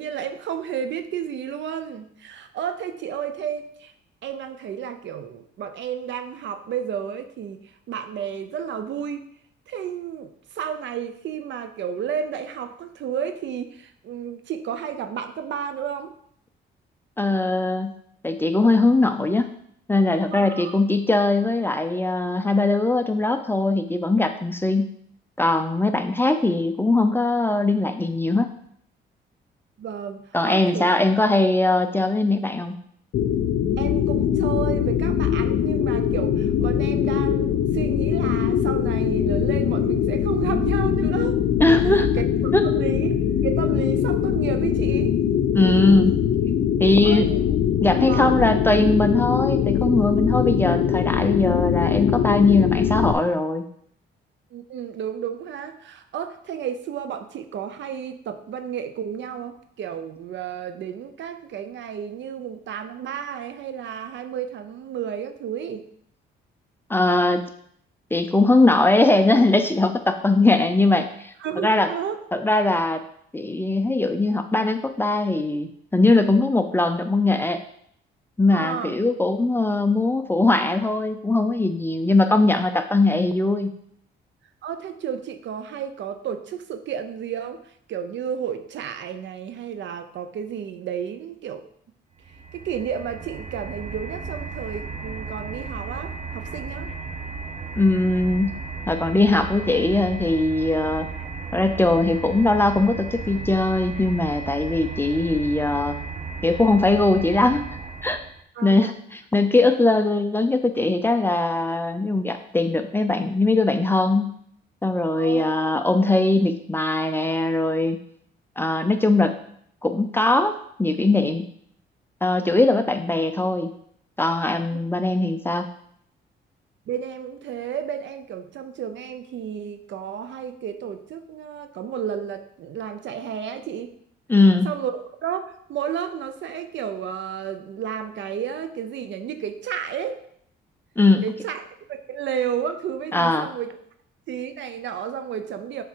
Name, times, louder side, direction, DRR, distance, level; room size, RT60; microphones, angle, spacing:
voice 1, 0.0-3.9 4.2-7.6 7.9-9.2 9.7-16.1 20.3-20.8 29.8-30.9 33.8-41.4 42.7-43.2 43.4-45.2 47.0-47.4 48.1-48.3 54.5-65.9 71.4-72.2 78.5-79.0 84.6-87.6 87.9-91.6 92.5-96.9 108.6-109.0 115.2-115.4 122.4-122.8 126.9-133.9 134.6-140.2 141.2-143.8 144.3-145.8, right 8 dB, 65° right, 9 dB, 0.7 m, -32 dB
voice 2, 17.2-17.9 18.2-19.5 19.9-24.9 25.4-28.5 30.3-32.7 41.6-42.1 42.5-42.7 45.5-46.2 46.8-47.3 47.8-53.6 66.9-67.4 68.1-71.9 72.3-73.0 73.3-77.6 78.4-83.7 97.8-98.6 98.9-101.1 101.5-106.0 106.4-107.7 108.0-108.2 108.6-114.4 114.8-118.0 118.6-119.4 119.8-121.5 122.2-123.7 124.2-125.7 134.3-134.7 141.0-141.2 143.1-143.5, left 2 dB, 10° left, 8 dB, 0.6 m, -20 dB
sound 1, 33.1-53.1, left 9 dB, 70° left, 0.5 m, -22 dB
sound 2, 92.2-108.4, right 4 dB, 30° right, 0.8 m, -35 dB
7.2 x 3.5 x 4.5 m, 0.67 s
cardioid pair, 90°, 20 cm